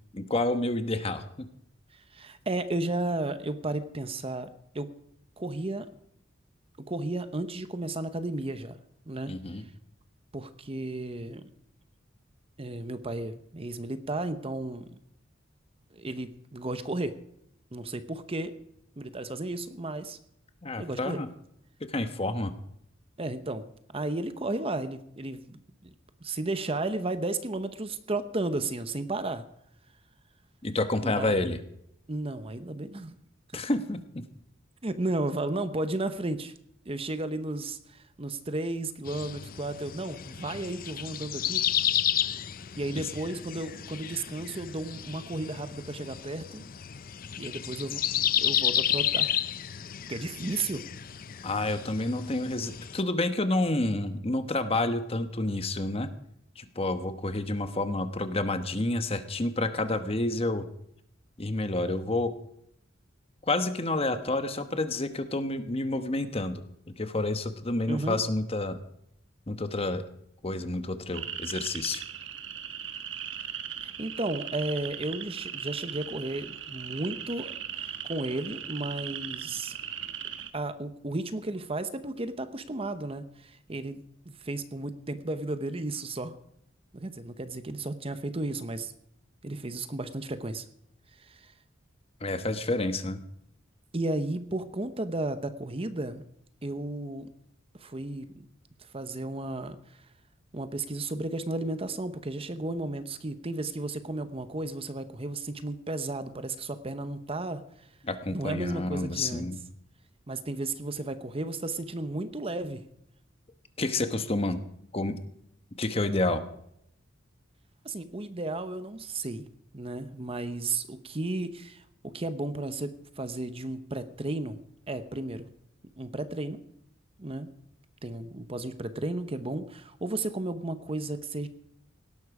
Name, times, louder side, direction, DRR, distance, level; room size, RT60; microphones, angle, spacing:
voice 1, 0.1-1.5 9.3-9.6 20.6-21.3 21.9-22.5 30.6-31.6 33.5-34.2 51.4-56.1 56.6-60.7 61.4-62.3 63.5-66.6 67.0-68.8 69.5-70.0 70.4-72.0 92.2-93.2 108.0-109.6 113.8-114.6 114.9-115.2 115.8-116.4, left 2 dB, 30° left, 9 dB, 1.1 m, -29 dB
voice 2, 1.9-4.9 5.4-5.9 6.9-8.8 9.1-9.3 9.6-9.7 10.3-11.5 12.6-15.0 15.9-17.1 17.7-18.6 19.0-20.2 20.8-21.2 23.2-23.7 23.9-25.9 26.2-29.4 31.0-31.4 32.1-33.2 34.8-36.5 36.9-41.7 42.8-46.6 47.4-49.3 50.1-50.8 67.9-68.2 73.8-79.7 80.5-84.0 84.2-86.3 86.9-88.9 89.4-90.7 91.2-91.5 93.9-96.2 96.6-97.3 97.8-98.5 98.8-100.0 100.5-107.9 108.3-109.5 110.3-112.8 117.8-119.5 119.7-124.6 124.9-125.5 126.0-126.6 127.2-127.5 128.0-131.5, right 2 dB, 30° right, 11 dB, 0.9 m, -34 dB
sound 1, 39.1-53.0, left 10 dB, 45° left, 0.6 m, -32 dB
sound 2, 71.1-80.5, right 9 dB, 70° right, 1.3 m, -38 dB
17.5 x 12.0 x 4.9 m, 0.74 s
head